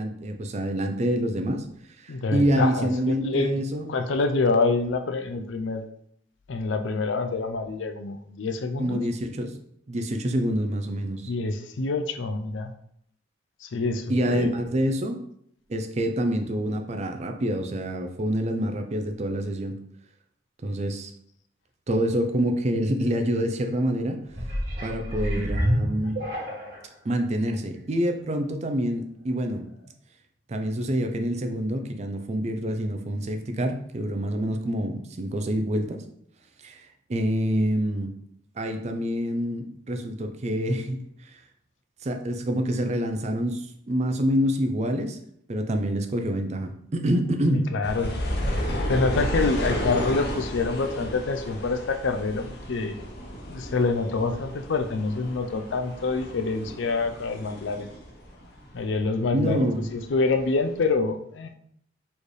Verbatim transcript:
eh, pues adelante de los demás. De Y ventajas. ¿Qué adicionalmente le- eso, ¿Cuánto les llevaba la pre- en el primer, en la primera bandera amarilla? ¿Como diez como segundos? dieciocho dieciocho segundos más o menos. Dieciocho, mira. Sí, es Y súper. además de eso, es que también tuvo una parada rápida, o sea, fue una de las más rápidas de toda la sesión. Entonces, todo eso como que le ayudó de cierta manera para poder am, mantenerse. Y de pronto también, y bueno, también sucedió que en el segundo, que ya no fue un virtual, sino fue un safety car, que duró más o menos como cinco o seis vueltas. em, Ahí también resultó que sea, es como que se relanzaron s- más o menos iguales, pero también les cogió ventaja. Sí, claro. Se nota que el, al carro le pusieron bastante atención para esta carrera porque se le notó bastante fuerte, no se notó tanta diferencia con los McLaren. Ayer los McLaren pues No, sí estuvieron bien, pero eh,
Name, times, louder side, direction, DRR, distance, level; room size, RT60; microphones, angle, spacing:
voice 1, 0.0-1.6 2.0-3.9 8.8-9.5 9.9-11.3 14.1-15.2 15.7-19.7 20.6-21.1 21.9-24.2 24.8-26.2 27.0-29.6 30.5-36.0 36.6-38.1 38.6-41.3 42.0-45.2 45.5-47.7 59.3-59.8, equal, 35° right, 5 dB, 0.4 m, -26 dB
voice 2, 2.1-3.5 3.9-5.9 6.5-9.0 11.3-12.7 13.6-14.5 47.5-48.1 48.9-53.0 53.5-57.9 58.7-61.5, left 3 dB, 75° left, 7 dB, 0.4 m, -26 dB
sound 1, 24.3-26.9 27.5-27.6, equal, 55° right, 1.7 m, -28 dB
sound 2, 47.8-59.0 59.3-60.4 60.9-61.0, equal, 55° left, 0.9 m, -32 dB
4.3 x 3.3 x 3.1 m, 0.69 s
head